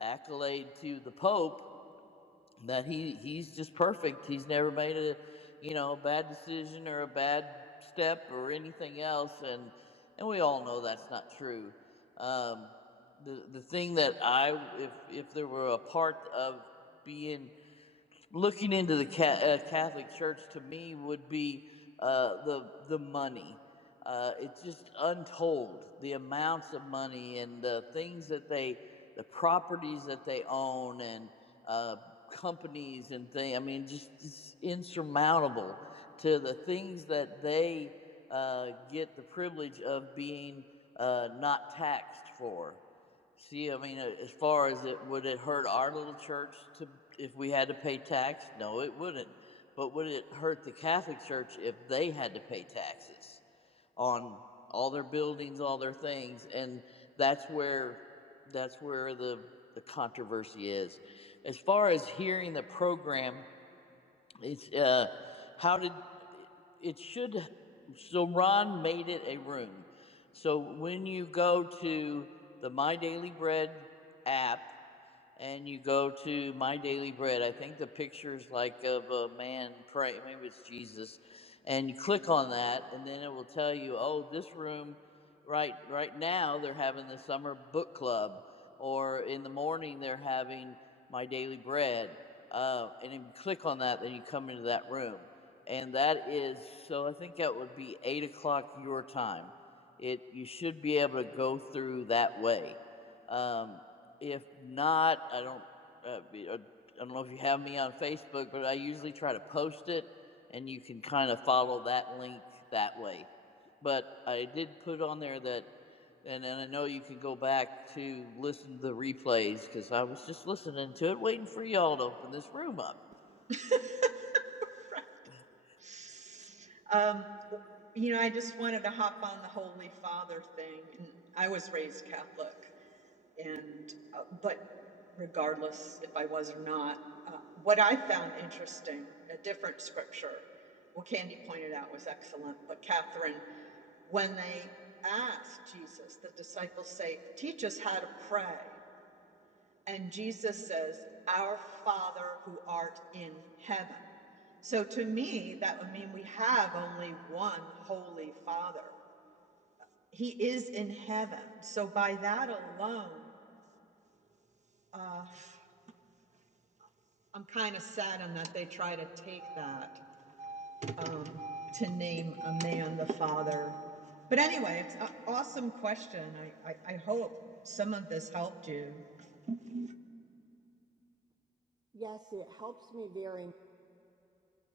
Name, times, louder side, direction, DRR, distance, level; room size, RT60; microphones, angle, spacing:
voice 1, 0.0-1.5 2.6-7.5 7.8-9.7 10.2-11.7 12.2-12.7 13.2-16.6 17.1-17.5 18.3-23.5 24.1-28.8 29.2-31.3 31.6-32.0 32.3-37.9 38.3-40.6 41.0-42.0 42.4-42.7 43.4-46.9 47.2-49.3 49.8-53.4 54.0-54.4 54.7-56.8 57.2-57.9 58.5-59.4 59.9-63.4 64.4-66.0 66.3-66.5 66.8-67.5 68.0-72.3 72.6-73.8 74.3-74.6 75.4-85.0 85.4-88.4 88.8-90.8 91.1-92.2 92.5-95.2 95.7-99.5 100.0-102.7 103.3-103.8 104.2-105.6 106.0-106.6 107.0-110.0 110.5-112.4 112.7-113.2 113.8-115.6 116.2-122.9, left 4 dB, 40° left, 14 dB, 0.7 m, -34 dB
voice 2, 123.5-124.4 124.9-125.0 125.8-127.6 127.9-132.5 133.4-133.8 134.1-134.6 135.2-137.0 137.2-140.4 140.9-143.7 144.1-144.7 145.0-148.7 149.9-151.0 151.3-154.0 154.6-158.9 160.1-163.3 164.9-165.6 167.3-174.0 174.3-177.3 177.6-179.0 179.5-179.9, right 4 dB, 50° right, 9 dB, 1.3 m, -36 dB
voice 3, 181.9-183.5, right 3 dB, 25° right, 9 dB, 0.7 m, -43 dB
26.0 x 21.5 x 8.5 m, 2.9 s
cardioid pair, 70°, 16 cm